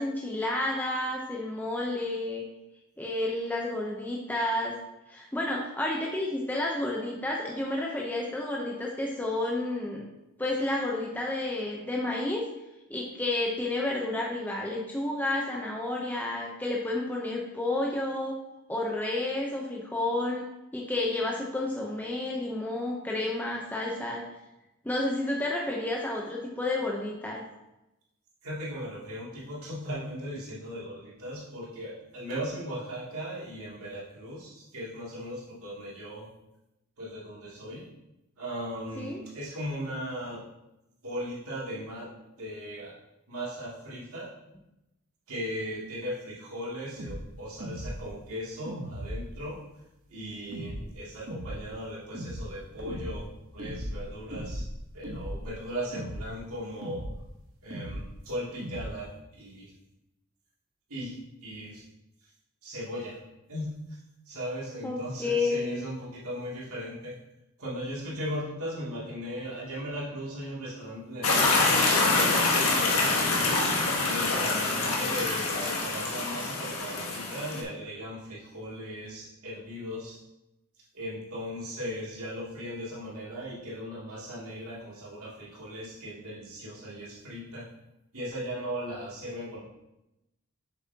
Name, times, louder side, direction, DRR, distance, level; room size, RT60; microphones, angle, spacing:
voice 1, 0.0-2.4 3.0-4.7 5.1-10.1 10.4-12.4 12.9-18.3 18.7-20.5 20.7-24.2 24.8-27.4 39.0-39.2 64.8-65.8, left 2 dB, 10° left, -2 dB, 0.7 m, -30 dB
voice 2, 28.4-36.3 37.0-37.8 38.4-40.4 41.0-42.1 42.4-43.0 43.3-44.3 45.3-49.6 50.1-53.3 53.5-54.6 54.9-57.1 57.6-59.7 60.9-61.8 62.6-63.2 63.5-63.8 64.3-67.1 67.6-73.6 74.0-80.2 80.9-87.7 88.1-89.6, equal, 80° right, -6 dB, 2.5 m, -38 dB
sound 1, 47.0-47.2 47.6-48.0 48.7-49.4 50.5-50.9 51.3-51.6 52.1-52.5 52.8-53.2 53.6-54.0 54.3-54.7 55.0-55.5 55.9-56.3 56.8-57.2 57.7-58.1 58.6-58.9, equal, 55° right, 1.2 m, -37 dB
sound 2, 71.2-77.6, left 3 dB, 80° left, 1.5 m, -25 dB
7.3 x 7.2 x 2.8 m, 0.92 s
head